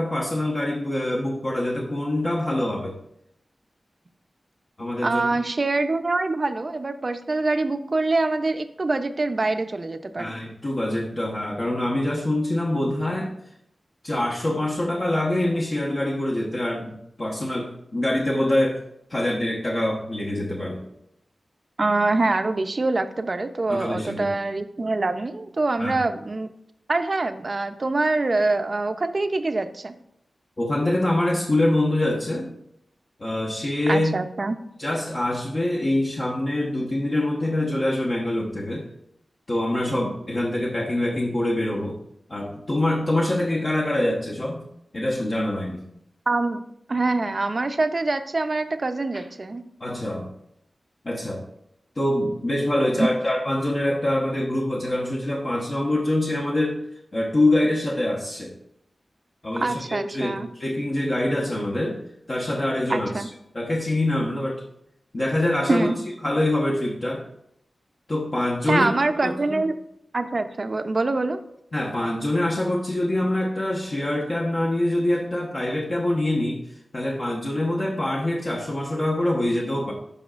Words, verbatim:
Personal গাড়ি বুক করা যেত, কোনটা ভালো হবে আমাদের জন্য? আহ শেয়ার্ড নেওয়াই ভালো। এবার পার্সোনাল গাড়ি বুক করলে আমাদের একটু বাজেটের বাইরে চলে যেতে পারে। হ্যাঁ, একটু বাজেটটা, হ্যাঁ, কারণ আমি যা শুনছিলাম বোধহয় চারশো পাঁচশো টাকা লাগে এমনি শেয়ার গাড়ি করে যেতে, আর পার্সোনাল গাড়িতে বোধহয় হাজার দেড়েক টাকা লেগে যেতে পারে। আহ হ্যাঁ, আরো বেশিও লাগতে পারে, তো আরো বেশি অতটা করে। রিস্ক নিয়ে লাভ নেই তো আমরা। হ্যাঁ, উম, আর হ্যাঁ, আহ, তোমার আহ, ওখান থেকে কে কে যাচ্ছে? ওখান থেকে তো আমার এক স্কুলের বন্ধু যাচ্ছে। আহ, সে আচ্ছা আচ্ছা। জাস্ট আসবে এই সামনের দু তিন দিনের মধ্যে, এখানে চলে আসবে ব্যাঙ্গালোর থেকে। তো আমরা সব এখান থেকে প্যাকিং প্যাকিং করে বেরোবো। আর তোমার তোমার সাথে কে কারা কারা যাচ্ছে সব, এটা শুন জানো হয়নি। আম, হ্যাঁ হ্যাঁ, আমার সাথে যাচ্ছে, আমার একটা কাজিন যাচ্ছে। আচ্ছা, আচ্ছা। তো বেশ ভালো, চার চার পাঁচ জনের একটা আমাদের গ্রুপ হচ্ছে, কারণ শুনছিলাম পাঁচ নম্বর জন সে আমাদের ট্যুর গাইডের সাথে আসছে। আমাদের আচ্ছা সঙ্গে আচ্ছা। ট্রেকিং যে গাইড আছে আমাদের, তার সাথে আরেকজন আচ্ছা। আসছে, তাকে চিনি না আমরা, বাট দেখা যাক, আশা হুম। করছি ভালোই হবে ট্রিপটা। তো পাঁচ হ্যাঁ, জনের আমার আশা করছি। কাজিনের। আচ্ছা আচ্ছা, ব- বলো বলো। হ্যাঁ, পাঁচ জনের আশা করছি যদি আমরা একটা শেয়ার ক্যাব না নিয়ে যদি একটা প্রাইভেট ক্যাবও নিয়ে নিই, তাহলে পাঁচ জনের বোধহয় পার হেড চারশো পাঁচশো টাকা করে হয়ে যেতেও পারে।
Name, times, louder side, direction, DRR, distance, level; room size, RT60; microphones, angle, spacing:
voice 1, 0.0-3.0 4.8-5.2 10.2-13.3 14.0-18.8 19.1-20.8 23.7-24.3 25.8-26.0 30.6-32.5 33.2-34.1 34.8-38.9 39.5-42.0 42.3-44.6 44.9-45.8 49.8-50.3 51.0-51.4 52.0-56.8 57.1-58.5 59.4-62.0 62.3-63.3 63.5-64.6 65.1-65.9 66.2-67.3 68.1-69.6 71.7-76.6 76.9-79.9, left 1 dB, 45° left, -4 dB, 1.0 m, -25 dB
voice 2, 5.0-10.4 21.8-26.5 26.9-29.9 33.9-34.6 39.9-40.0 46.3-46.6 46.9-49.6 53.0-53.1 59.6-60.5 62.9-63.3 65.7-66.0 68.7-69.7 70.1-71.4, right 2 dB, 45° right, 9 dB, 0.6 m, -24 dB
12.0 x 4.9 x 2.4 m, 0.77 s
wide cardioid pair, 80°, 0 cm